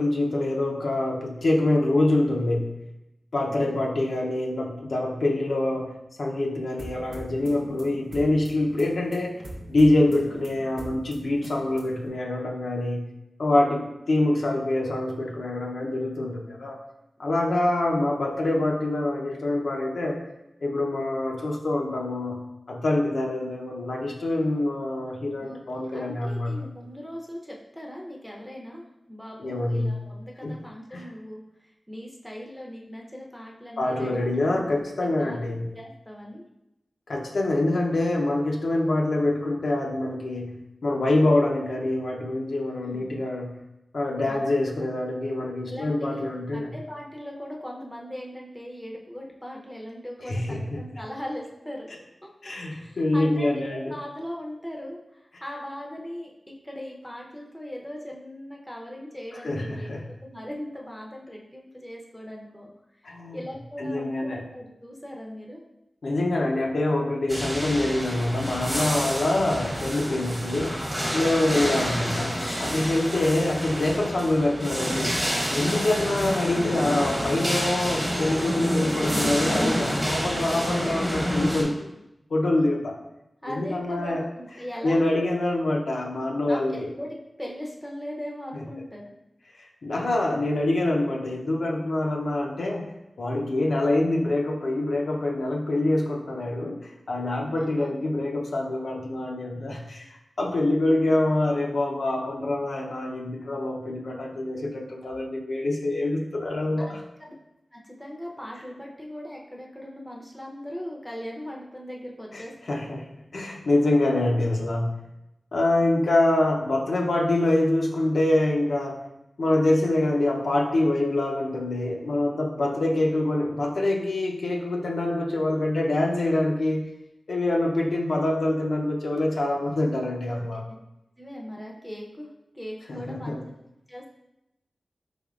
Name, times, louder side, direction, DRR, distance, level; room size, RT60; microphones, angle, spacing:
voice 1, 0.0-2.7 3.3-9.4 9.7-13.1 13.4-16.8 17.2-20.2 20.6-22.4 22.7-26.6 29.4-30.0 30.4-30.6 30.9-31.1 33.8-35.7 37.1-43.5 43.9-46.7 50.3-50.8 52.4-53.9 59.4-60.1 63.0-63.4 63.8-64.4 66.0-70.8 71.1-75.2 75.5-81.9 82.3-83.0 83.5-84.2 84.8-86.9 88.5-88.6 89.5-92.9 93.2-107.0 112.3-113.1 113.3-115.0 115.5-119.0 119.4-126.9 127.3-130.6 132.9-133.4, left 2 dB, 75° left, -1 dB, 0.5 m, -25 dB
sound 1, 6.8-12.1, right 1 dB, 85° right, 0.6 m, -42 dB
voice 2, 25.4-35.4 35.7-36.4 42.8-43.1 44.3-44.9 45.6-46.2 46.5-51.9 52.2-52.3 52.7-56.3 56.6-59.9 60.2-62.7 63.0-63.1 63.3-65.6 82.5-82.7 83.4-85.3 86.5-89.0 97.6-97.9 106.8-106.9 107.2-107.3 107.7-112.5 130.5-130.6 131.2-132.3 132.5-133.4 133.9-134.1, equal, 5° left, -2 dB, 0.6 m, -39 dB
sound 2, 67.3-81.6, equal, 20° right, 1.0 m, -28 dB
3.8 x 3.5 x 2.3 m, 0.89 s
wide cardioid pair, 95°, 0 cm